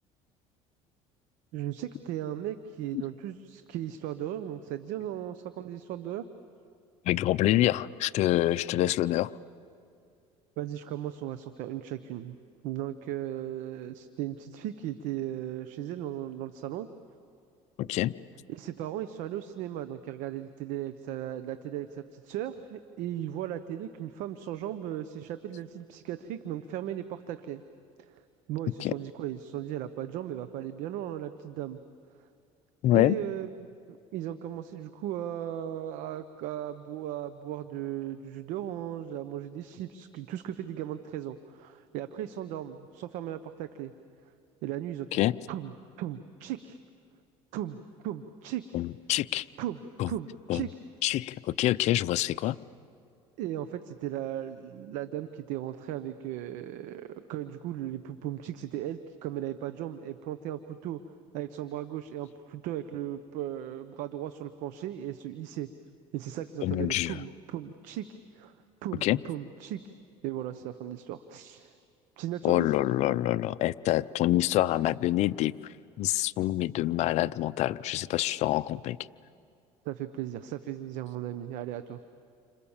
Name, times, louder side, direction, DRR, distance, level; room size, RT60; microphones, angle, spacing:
voice 1, 1.5-6.3 10.6-12.4 12.6-16.9 18.5-27.6 28.0-28.2 28.5-31.8 32.9-33.5 33.9-43.9 44.6-45.1 45.5-45.7 46.0-46.8 47.5-47.8 48.0-48.7 49.6-49.8 50.1-50.7 53.4-61.0 61.3-65.7 66.1-68.5 68.8-69.9 70.2-71.7 72.2-72.7 79.8-82.0, right 11 dB, 75° right, 11 dB, 0.9 m, -36 dB
voice 2, 7.0-9.3 17.8-18.1 28.8-28.9 32.8-33.2 45.1-45.3 48.7-49.5 50.0-50.1 50.5-50.6 51.0-52.6 66.6-67.2 69.0-69.2 72.4-75.7 76.0-79.0, left 15 dB, 60° left, 13 dB, 0.6 m, -26 dB
30.0 x 26.5 x 7.3 m, 2.4 s
supercardioid pair, 105°, 13 cm